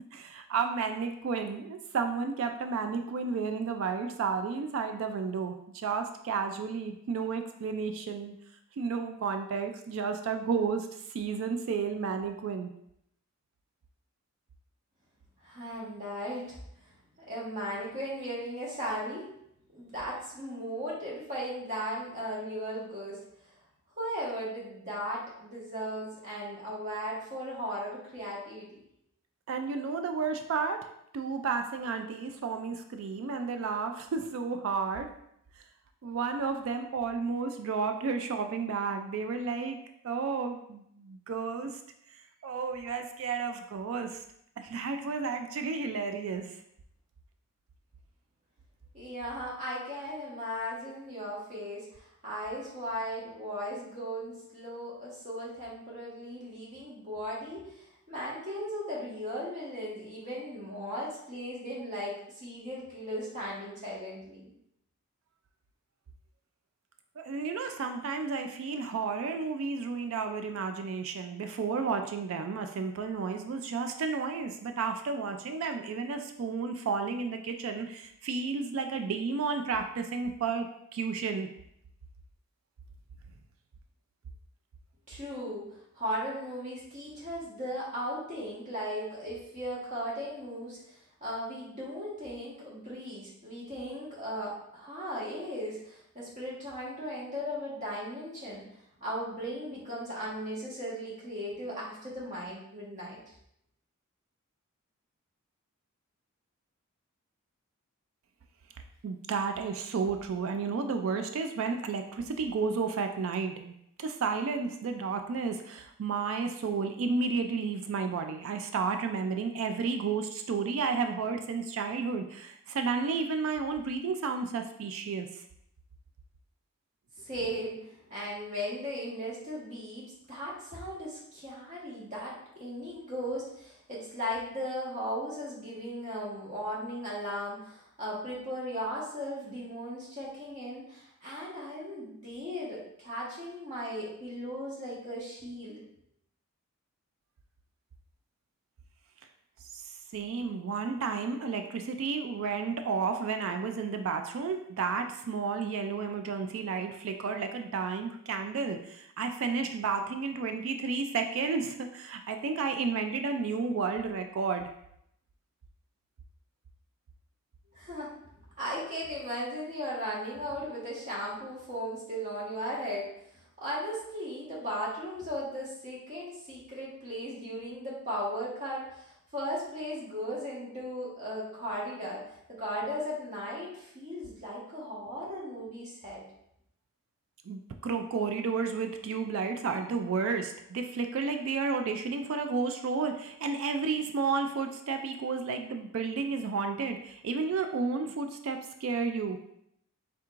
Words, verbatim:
A mannequin. Someone kept a mannequin wearing a white sari inside the window, just casually, no explanation, no context, just a ghost season sale mannequin. And that a mannequin wearing a sari, that's more terrifying than a real ghost. Whoever did that deserves an award for horror creativity. And you know the worst part? Two passing aunties saw me scream and they laughed so hard. One of them almost dropped her shopping bag. They were like, "Oh, ghost. Oh, you are scared of ghost." And that was actually hilarious. Yeah, I can imagine your face, eyes wide, voice going slow, soul temporarily leaving body. Mannequins are the real villains. Even malls place them like serial killers standing silently. And you know, sometimes I feel horror movies ruined our imagination. Before watching them, a simple noise was just a noise. But after watching them, even a spoon falling in the kitchen feels like a demon practicing percussion. True, horror movies teach us the outtake. Like if your curtain moves, uh, we don't think breeze. We think, uh, ah, yes, the spirit trying to enter our dimension. Our brain becomes unnecessarily creative after the mind midnight. That is so true. And you know, the worst is when electricity goes off at night. The silence, the darkness, my soul immediately leaves my body. I start remembering every ghost story I have heard since childhood. Suddenly, even my own breathing sounds suspicious. Same. And when the investor beeps, that sound is scary. That any ghost, it's like the house is giving a warning alarm. Uh, prepare yourself, demons checking in, and I'm there catching my pillows like a shield. Same. One time, electricity went off when I was in the bathroom. That small yellow emergency light flickered like a dying candle. I finished bathing in twenty-three seconds. I think I invented a new world record. I can imagine you're running out with a shampoo foam still on your head. Honestly, the bathrooms are the second secret place during the power cut. First place goes into a corridor. The corridors at night feels like a horror movie set. Cro- corridors with tube lights are the worst. They flicker like they are auditioning for a ghost role, and every small footstep echoes like the building is haunted. Even your own footsteps scare you.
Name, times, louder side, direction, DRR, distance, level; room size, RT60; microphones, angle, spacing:
voice 1, 0.1-8.3 8.8-12.7 29.5-30.9 31.1-35.1 36.0-39.8 40.0-41.8 42.4-44.2 44.6-46.6 67.2-81.5 109.0-125.4 149.7-164.7 187.5-199.4, right 5 dB, 65° right, 6 dB, 0.3 m, -32 dB
voice 2, 15.4-16.6 16.8-19.3 19.7-23.2 24.0-28.8 48.9-64.5 85.1-98.7 99.0-103.2 127.2-145.8 167.7-168.1 168.6-186.3, equal, 35° right, -5 dB, 1.3 m, -37 dB
4.4 x 3.5 x 2.4 m, 0.74 s
head